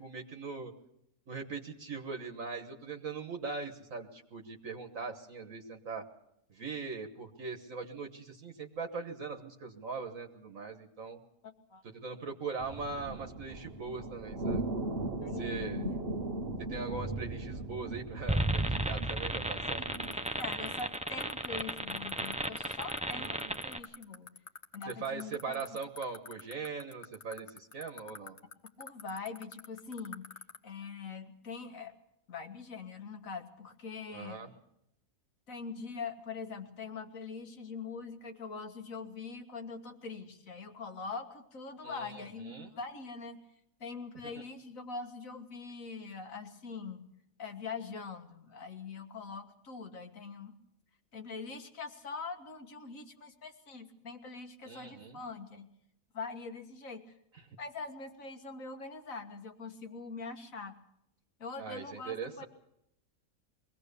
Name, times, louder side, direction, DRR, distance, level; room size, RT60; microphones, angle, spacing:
voice 1, 0.0-0.7 1.3-6.0 6.5-11.2 11.8-14.6 15.4-15.8 16.7-19.8 20.2-20.3 23.1-23.6 24.9-28.4 34.1-34.5 41.8-42.7 44.2-44.4 54.7-55.2 57.3-57.4 61.6-62.5, right 4 dB, 65° right, 4 dB, 1.7 m, -41 dB
sound 1, 12.6-20.1, right 2 dB, 40° right, 1.3 m, -38 dB
voice 2, 15.2-16.1 19.8-19.9 20.3-24.3 24.7-25.6 28.8-30.3 30.6-31.9 32.3-34.4 35.5-43.4 43.8-47.0 47.4-50.5 51.1-55.7 56.1-57.0 57.6-60.8 61.4-62.5, left 4 dB, 65° left, 6 dB, 2.1 m, -43 dB
sound 2, 18.3-23.8, right 1 dB, 5° right, 0.6 m, -34 dB
sound 3, 19.9-30.6, left 6 dB, 50° left, 1.5 m, -44 dB
23.0 x 17.5 x 6.9 m, 0.78 s
omnidirectional pair, 1.5 m